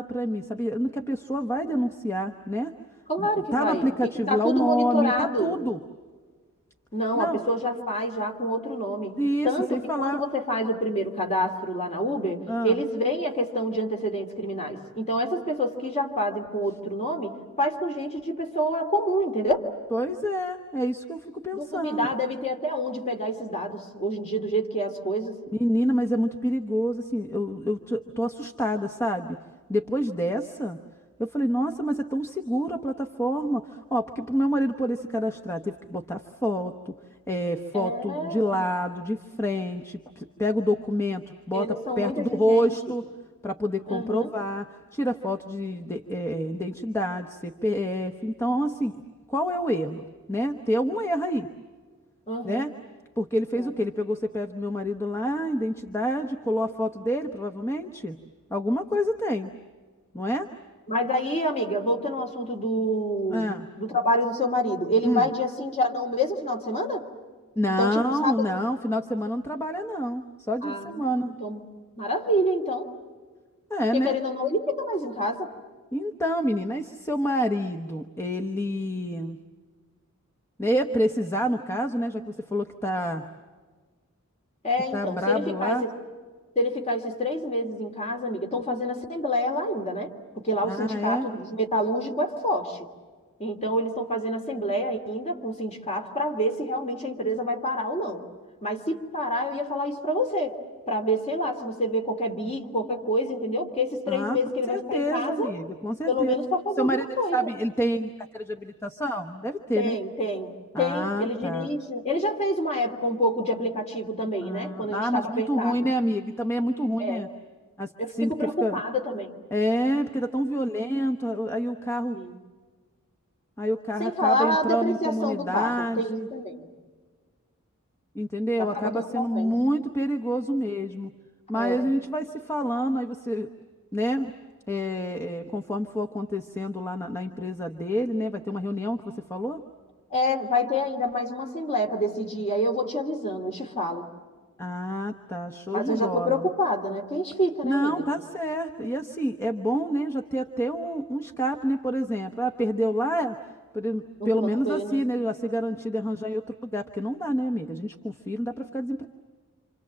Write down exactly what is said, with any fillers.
para mim, sabendo que a pessoa vai denunciar, né? Claro que tá vai. No aplicativo tá lá o nome, monitorado. Tá tudo. Não, Não, a pessoa já faz já com outro nome. Isso, Tanto sem que falar... quando você faz o primeiro cadastro lá na Uber, ah. eles veem a questão de antecedentes criminais. Então, essas pessoas que já fazem com outro nome, faz com gente de pessoa comum, entendeu? Pois é, é isso que eu fico pensando. Se duvidar, deve ter até onde pegar esses dados, hoje em dia, do jeito que é as coisas. Menina, mas é muito perigoso, assim, eu, eu tô assustada, sabe? Depois dessa... Eu falei, nossa, mas é tão seguro a plataforma. Ó, porque para o meu marido poder se cadastrar, teve que botar foto, é, foto é. de lado, de frente, pega o documento, bota perto do rosto para poder comprovar, uhum. tira foto de, de é, identidade, C P F. Então, assim, qual é o erro? Né? Tem algum erro aí, uhum. né? Porque ele fez o quê? Ele pegou o C P F do meu marido lá, identidade, colou a foto dele, provavelmente. Alguma coisa tem, não é? Mas aí, amiga, voltando ao assunto do, é. do trabalho do seu marido, ele hum. vai dia sim, dia não, mesmo final de semana? Não, então, tipo, sábado... não, final de semana não trabalha não, só dia ah, de semana. Então, maravilha, então. É, Porque né? querendo ou não, ele fica mais em casa. Então, menina, esse seu marido, ele ia precisar, no caso, né, já que você falou que tá, é, que tá então, bravo se ele lá... Esses... Se ele ficar esses três meses em casa, amiga, estão fazendo assembleia lá ainda, né? Porque lá o ah, sindicato é? metalúrgico é forte. Então, eles estão fazendo assembleia ainda com o sindicato para ver se realmente a empresa vai parar ou não. Mas se parar, eu ia falar isso para você. Para ver, sei lá, se você vê qualquer bico, qualquer coisa, entendeu? Porque esses três ah, meses que ele certeza, vai ficar em casa, amiga, com certeza. pelo menos para fazer Seu marido, ele sabe, ele tem carteira de habilitação? Deve ter, Tem, né? tem. tem. Ah, ele tá. dirige. Ele já fez uma época um pouco de aplicativo também, ah, né? Quando a gente ah, mas é muito ruim, né, amiga? E também é muito ruim, é. né? Assim, eu fico preocupada fica... também. É, porque tá tão violento, aí o carro... Aí o carro Sem acaba entrando em comunidade. Tem isso também. Entendeu? Acaba, acaba sendo muito perigoso mesmo. Mas é. a gente vai se falando, aí você, né, é, conforme for acontecendo lá na, na empresa dele, né, vai ter uma reunião que você falou? É, vai ter ainda mais uma assembleia para decidir, aí eu vou te avisando, eu te falo. Ah, tá, show Mas de bola. Mas eu já tô preocupada, né, porque a gente fica, né? Não, amiga? Tá certo. E assim, é bom, né, já ter até um, um escape, né, por exemplo, ah, perdeu lá... Pelo menos assim, né? Já ser garantido arranjar em outro lugar, porque não dá, né, amiga? A gente com filho não dá para ficar desempregado.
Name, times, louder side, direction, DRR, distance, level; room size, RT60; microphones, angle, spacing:
voice 1, 0.0-2.7 3.2-5.8 7.1-7.4 9.2-10.2 12.5-12.8 19.9-22.1 25.5-29.4 29.7-30.8 31.2-36.9 37.3-41.7 42.0-43.0 43.4-44.7 44.9-49.0 49.3-51.5 52.4-52.7 53.2-58.2 58.5-59.5 60.1-60.5 63.3-63.6 65.0-65.3 67.6-71.3 73.7-74.1 75.9-79.4 80.6-83.2 84.9-85.8 90.7-91.3 104.1-104.4 104.7-106.3 106.8-107.1 107.3-109.9 110.7-111.7 114.4-117.3 117.8-117.9 118.2-118.8 119.5-122.2 123.6-126.3 128.1-131.1 131.5-133.5 133.9-134.3 134.7-139.0 139.3-139.6 144.6-146.5 147.6-153.4 153.7-159.1, equal, 10° left, 5 dB, 1.0 m, -27 dB
voice 2, 3.1-5.5 6.9-9.1 9.4-19.6 21.5-25.4 37.7-38.4 41.5-42.7 43.9-44.3 52.3-52.7 53.6-53.7 60.9-63.5 63.8-67.0 67.8-68.3 70.6-71.6 72.0-72.9 73.9-75.5 84.6-85.9 86.5-92.8 93.4-98.2 98.6-100.6 100.9-105.5 106.1-107.4 109.7-110.5 110.8-115.8 117.0-117.2 118.0-119.3 122.1-122.3 124.0-126.7 128.6-129.5 131.5-131.8 140.1-144.0 145.7-148.1 154.2-155.0, equal, 30° left, 4 dB, 2.8 m, -27 dB
28.0 x 28.0 x 7.5 m, 1.5 s
head